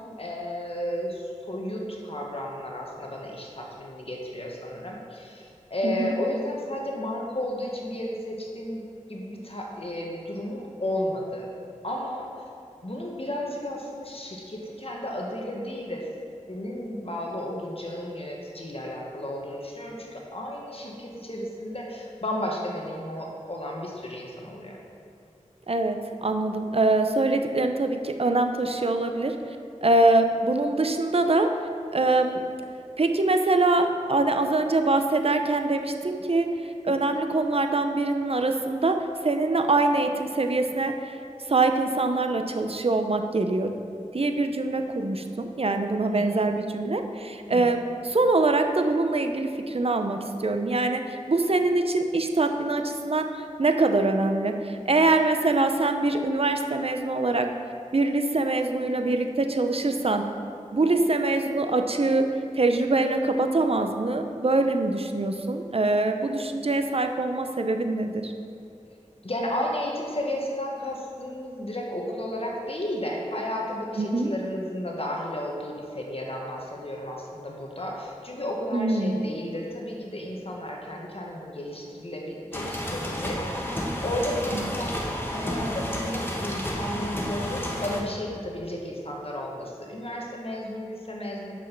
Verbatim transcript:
eee, soyut kavramlar aslında bana iş tatminini getiriyor sanırım. Hı Eee, hı. o yüzden sadece marka olduğu için bir yeri seçtiğim gibi bir ta eee, bir durumum olmadı. Ama bunun birazcık aslında şirketi kendi adıyla değil de senin bağlı olduğun canın yöneticiyle alakalı olduğunu düşünüyorum. Çünkü aynı şirket içerisinde bambaşka deneyimi olan bir sürü insan oluyor. Evet, anladım. Eee, söylediklerin tabii ki önem taşıyor olabilir. Eee, bunun dışında da, emm, peki mesela, hani, az önce bahsederken demiştin ki önemli konulardan birinin arasında seninle aynı eğitim seviyesine sahip insanlarla çalışıyor olmak geliyor diye bir cümle kurmuştun. Yani buna benzer bir cümle. Eee, son olarak da bununla ilgili fikrini almak istiyorum. Yani bu senin için iş tatmini açısından ne kadar önemli? Eğer mesela sen bir üniversite mezunu olarak bir lise mezunuyla birlikte çalışırsan bu lise mezunu açığı tecrübeyle kapatamaz mı? Böyle mi düşünüyorsun? Eee, bu düşünceye sahip olma sebebin nedir? Yani aynı eğitim seviyesinden kastın direkt okul olarak değil de hayata Hı bakış hı. açılarımızın da dâhil olduğu bir seviyeden bahsediyorum aslında burada. Çünkü okul her şey Hımm. değildir. Tabii ki de insanlar kendi kendini geliştirilebil geliştirebilir. Orada da mesela hayatlarında geliştirdiğini görüp bana bir şey katabilecek insanlar olması. Üniversite mezunu, lise mezunu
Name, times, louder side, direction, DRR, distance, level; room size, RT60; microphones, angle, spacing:
voice 1, 0.2-8.8 9.1-11.5 11.8-12.5 12.8-16.1 16.5-24.8 46.0-46.4 47.5-47.7 69.2-83.6 84.0-85.0 85.3-91.6, left 1 dB, 50° left, -1 dB, 1.2 m, -33 dB
voice 2, 25.7-29.4 29.8-31.5 31.9-32.4 33.0-39.0 39.2-41.2 41.5-43.7 44.1-57.5 57.9-60.3 60.7-62.3 62.5-68.3 74.0-74.3 78.7-79.2 84.5-84.6, right 2 dB, 50° right, 6 dB, 0.6 m, -24 dB
sound 1, 82.5-88.0, equal, 15° left, 1.1 m, -31 dB
6.2 x 6.1 x 5.8 m, 2.5 s
wide cardioid pair, 50°, 13 cm